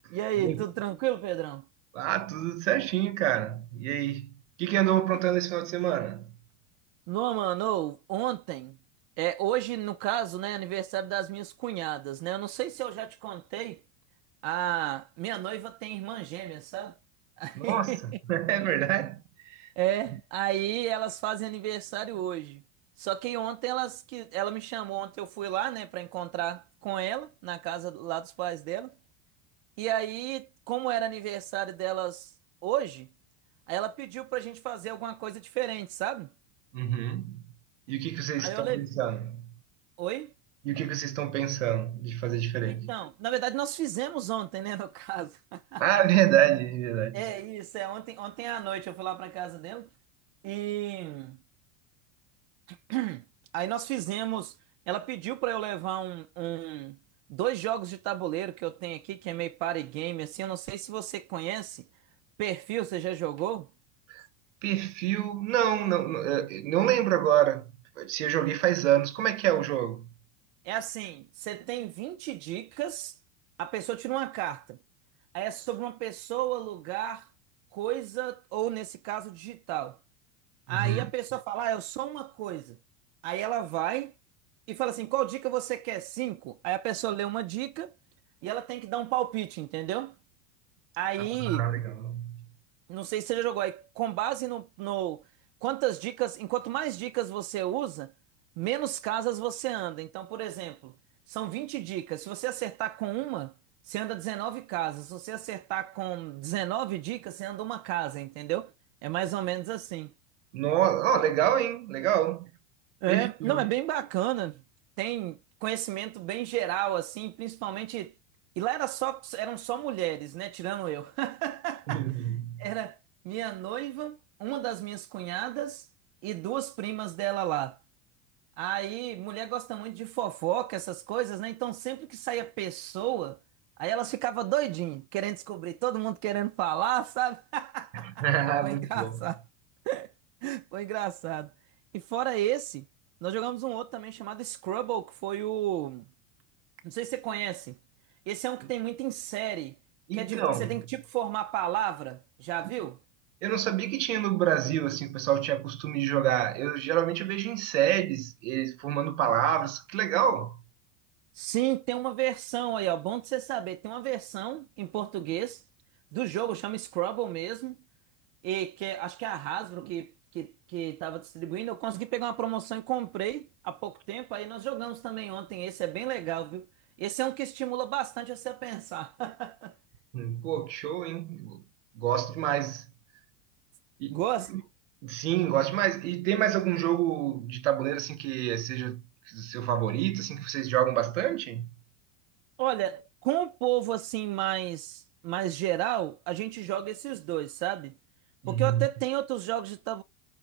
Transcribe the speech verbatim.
E aí, tudo tranquilo, Pedrão? Ah, tudo certinho, cara. E aí? O que que andou aprontando esse final de semana? Não, mano, ô, ontem, é, hoje, no caso, né, aniversário das minhas cunhadas, né? Eu não sei se eu já te contei, a minha noiva tem irmã gêmea, sabe? Nossa, é verdade? É, aí elas fazem aniversário hoje. Só que ontem elas que ela me chamou, ontem eu fui lá, né, pra encontrar com ela na casa lá dos pais dela. E aí, como era aniversário delas hoje, aí ela pediu pra gente fazer alguma coisa diferente, sabe? Uhum. E o que que vocês Aí eu estão levei. pensando? Oi? E o que que vocês estão pensando de fazer diferente? Então, na verdade nós fizemos ontem, né, no caso. Ah, verdade, verdade. É isso, é ontem, ontem à noite eu fui lá pra casa dela e aí nós fizemos, ela pediu pra eu levar um, um- dois jogos de tabuleiro que eu tenho aqui, que é meio party game, assim, eu não sei se você conhece. Perfil, você já jogou? Perfil, não, não, não, eh, não lembro agora. Se eu joguei faz anos. Como é que é o jogo? É assim, você tem vinte dicas, a pessoa tira uma carta. Aí é sobre uma pessoa, lugar, coisa, ou nesse caso, digital. Aí a Uhum. pessoa fala, ah, eu sou uma coisa. Aí ela vai e fala assim, qual dica você quer? Cinco. Aí a pessoa lê uma dica e ela tem que dar um palpite, entendeu? Ah, Aí, legal. não sei se você já jogou, aí com base no, no quantas dicas, enquanto mais dicas você usa, menos casas você anda. Então, por exemplo, são vinte dicas. Se você acertar com uma, você anda dezenove casas. Se você acertar com dezenove dicas, você anda uma casa, entendeu? É mais ou menos assim. No, ó, legal, hein? Legal. É, não, é Perfil. bem bacana. Tem conhecimento bem geral, assim, principalmente. E lá era só, eram só mulheres, né? Tirando eu. Era minha noiva, uma das minhas cunhadas e duas primas dela lá. Aí, mulher gosta muito de fofoca, essas coisas, né? Então, sempre que saía pessoa, aí elas ficavam doidinhas, querendo descobrir, todo mundo querendo falar, sabe? Ah, Foi muito bom. engraçado. Foi engraçado. E fora esse, nós jogamos um outro também chamado Scrabble, que foi o. Não sei se você conhece. Esse é um que tem muito em série, que é de que você tem Então, que tipo formar palavra. Já viu? eu não sabia que tinha no Brasil, assim, o pessoal tinha costume de jogar. Eu geralmente eu vejo em séries, eles formando palavras. Que legal. Sim, tem uma versão aí, ó. Bom de você saber. Tem uma versão em português do jogo, chama Scrabble mesmo. E que é- acho que é a Hasbro que, que, que tava distribuindo. Eu consegui pegar uma promoção e comprei há pouco tempo. Aí nós jogamos também ontem. Esse é bem legal, viu? Esse é um que estimula bastante você a pensar. Hum, Pô, que show, hein? Gosto demais. E, Gosta? sim, gosto demais. E tem mais algum jogo de tabuleiro, assim, que seja seu favorito, assim, que vocês jogam bastante? Olha, com o povo assim mais mais geral, a gente joga esses dois, sabe? Porque eu até Uhum. tenho outros jogos de tabuleiro.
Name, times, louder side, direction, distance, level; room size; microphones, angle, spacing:
voice 1, 0.1-1.6 7.1-8.8 9.2-13.8 14.4-16.9 17.4-18.0 19.8-22.6 23.0-28.9 29.8-32.3 32.6-33.1 33.7-36.3 38.4-38.8 40.0-40.3 42.7-45.8 47.1-49.9 50.4-51.4 52.7-53.2 53.5-54.5 54.9-57.0 57.3-61.8 62.4-63.7 70.6-73.1 73.6-74.8 75.3-77.3 77.7-80.0 80.7-82.8 83.2-84.1 84.7-87.9 88.4-90.1 91.0-91.6 92.9-95.2 95.6-98.1 98.6-100.9 101.3-103.5 103.9-108.7 109.0-110.1 113.0-114.6 115.0-118.1 118.6-122.1 122.6-123.0 123.2-125.9 126.2-127.8 128.6-133.4 133.8-138.3 138.6-139.4 139.9-140.1 140.4-141.5 141.9-142.8 143.2-146.0 146.8-147.7 148.3-149.7 150.1-153.0 161.4-165.6 166.1-167.8 168.4-176.6 177.0-179.7 184.1-184.5 192.6-197.9 198.5-200.0, right 15 dB, 55° right, 0.6 m, -32 dB
voice 2, 1.9-4.3 4.6-6.3 17.5-19.7 36.7-37.4 37.9-39.5 40.6-42.9 45.8-47.2 64.1-64.3 64.6-70.1 80.7-81.1 91.4-92.5 110.5-112.5 113.1-113.6 121.9-122.7 138.0-139.2 150.1-150.8 152.6-152.7 153.4-160.6 180.1-181.6 182.0-182.8 184.0-184.2 184.5-184.6 185.0-191.7 198.4-198.9, right 13 dB, 80° right, 0.9 m, -27 dB
5.1 x 2.5 x 3.4 m
supercardioid pair, 110°, 36 cm